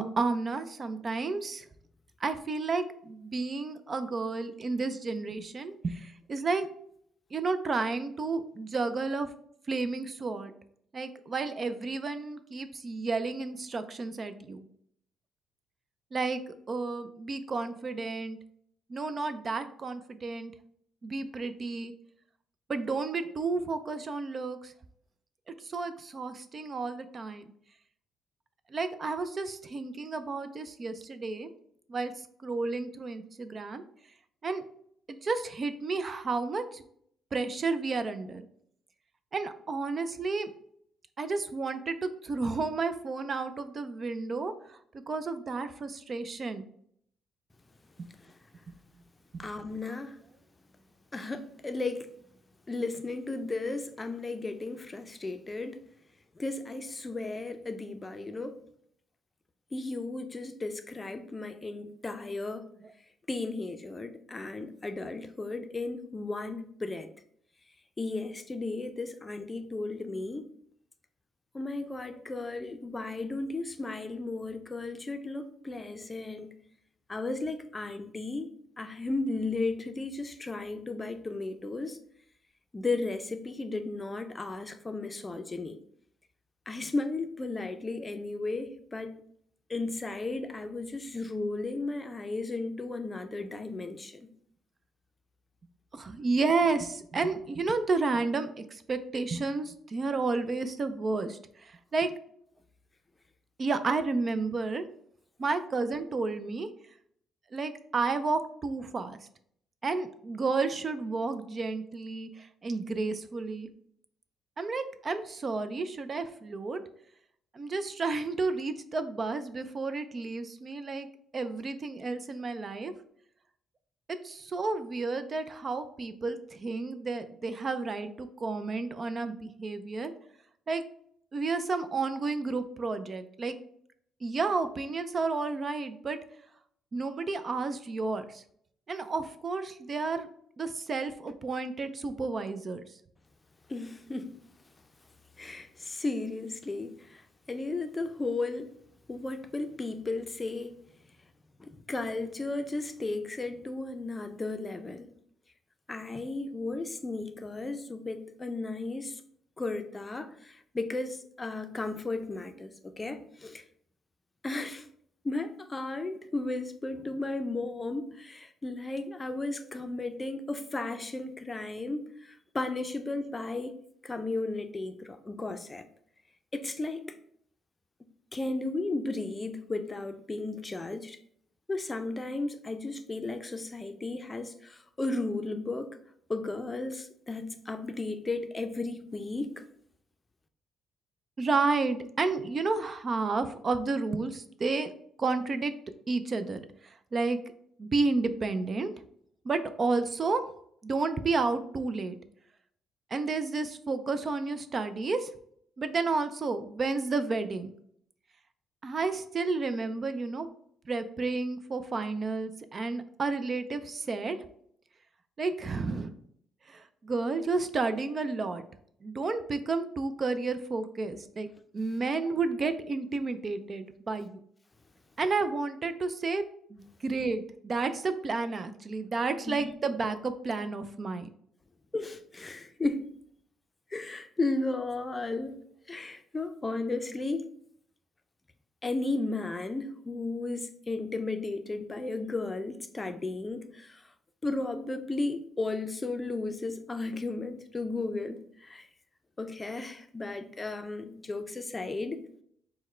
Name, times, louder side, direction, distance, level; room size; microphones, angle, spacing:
voice 1, 0.0-1.6 2.2-6.7 7.3-9.3 9.7-10.5 10.9-14.6 16.1-18.4 18.9-20.5 21.0-21.9 22.7-24.7 25.6-27.4 28.7-31.5 31.9-32.1 32.4-33.8 34.4-34.6 35.2-36.8 37.3-38.4 39.3-40.5 41.2-44.8 45.1-46.6 48.0-48.1 48.7-48.8 49.3-49.7 95.9-102.1 103.6-104.9 105.4-106.7 107.5-109.2 109.8-113.7 114.6-116.8 117.5-121.1 121.3-122.9 124.1-130.1 130.7-130.8 131.3-133.5 134.2-136.2 136.9-138.4 138.9-140.3 140.6-142.8 191.4-194.9 195.2-195.7 196.1-196.6 197.1-197.4 197.8-198.9 199.4-200.4 200.8-202.2 203.1-205.3 205.8-207.7 208.8-210.5 210.9-214.4 215.4-216.1 216.7-218.7 219.0-221.5 221.7-224.4 225.2-226.4 226.7-231.3, right 3 dB, 45° right, 0.4 m, -31 dB
voice 2, 49.4-50.2 51.1-52.1 52.7-55.8 56.4-58.6 59.7-62.7 63.3-67.1 68.0-70.4 71.5-76.5 77.1-78.5 78.8-82.0 82.7-85.8 86.7-89.2 89.7-94.3 143.7-144.4 145.4-148.7 149.1-150.7 151.6-155.1 155.9-159.2 159.6-162.7 163.0-163.6 164.4-164.9 165.2-173.7 174.0-175.8 176.5-177.1 178.3-181.2 181.7-185.9 186.3-189.6 229.5-229.6 231.9-233.1 233.9-237.5 238.8-244.0 244.4-248.9 249.4-252.2, left 2 dB, 25° left, 0.5 m, -34 dB
4.5 x 2.2 x 4.3 m
supercardioid pair, 65°, 0 cm